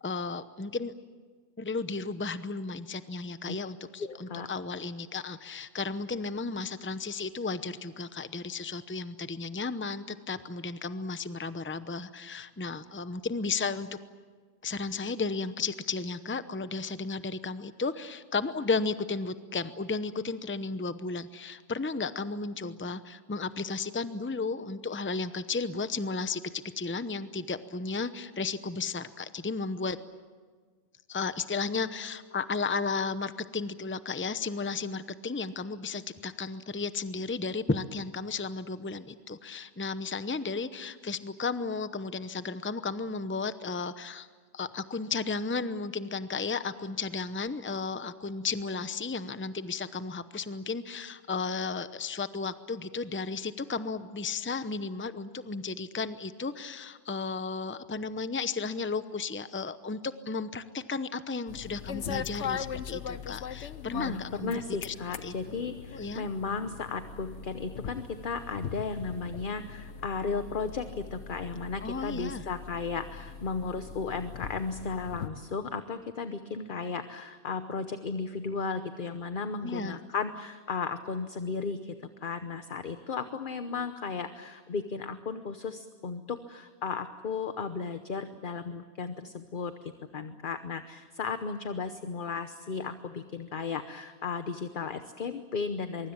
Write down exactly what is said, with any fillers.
eee, mungkin perlu dirubah dulu mindset-nya ya, Kak, ya, untuk s Iya, untuk Kak. awal ini, Kak, heeh. Karena mungkin memang masa transisi itu wajar juga, Kak, dari sesuatu yang tadinya nyaman, tetap, kemudian kamu masih meraba-raba. Nah, eee, mungkin bisa untuk saran saya dari yang kecil-kecilnya, Kak, kalau udah saya dengar dari kamu itu, kamu udah ngikutin bootcamp, udah ngikutin training dua bulan. Pernah nggak kamu mencoba mengaplikasikan dulu untuk hal-hal yang kecil buat simulasi kecil-kecilan yang tidak punya resiko besar, Kak? Jadi membuat Eee, istilahnya, eee, ala-ala marketing gitulah, Kak, ya, simulasi marketing yang kamu bisa ciptakan create sendiri dari pelatihan kamu selama dua bulan itu. Nah, misalnya dari Facebook kamu, kemudian Instagram kamu, kamu membuat, eee eee, akun cadangan mungkin kan, Kak, ya, akun cadangan, eee, akun simulasi yang nanti bisa kamu hapus mungkin, eee, suatu waktu gitu. Dari situ kamu bisa minimal untuk menjadikan itu, eee, apa namanya, istilahnya lokus ya, eee, untuk mempraktekkan nih apa yang sudah kamu Inside pelajari, car seperti windshield itu, Kak. wipers wiping? Pernah Wah, nggak kamu pernah sih, berpikir Kak. seperti itu? Jadi Ya? memang saat bootcamp itu kan kita ada yang namanya, eee, real project gitu, Kak, yang mana Oh, kita ya? bisa kayak mengurus U M K M secara langsung atau kita bikin kayak, eee, project individual gitu, yang mana Iya. menggunakan, eee, akun sendiri gitu kan. Nah, saat itu aku memang kayak bikin akun khusus untuk, eee, aku, eee, belajar dalam bootcamp tersebut gitu kan, Kak. Nah, saat mencoba simulasi aku bikin kayak, eee, digital ads campaign dan lain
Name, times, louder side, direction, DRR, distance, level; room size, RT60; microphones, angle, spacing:
voice 1, 0.0-0.9 1.6-13.9 14.6-26.4 26.8-30.0 31.1-44.3 44.5-64.9 65.2-65.6 65.9-66.3 71.8-72.4 79.6-80.0, left 4 dB, 10° left, 13 dB, 0.8 m, -34 dB
voice 2, 4.0-4.5 63.9-82.0 82.2-96.1, left 5 dB, 50° left, 10 dB, 1.1 m, -35 dB
sound 1, 61.5-75.3, left 7 dB, 85° left, 1.3 m, -40 dB
24.0 x 23.5 x 8.8 m, 1.5 s
omnidirectional pair, 1.2 m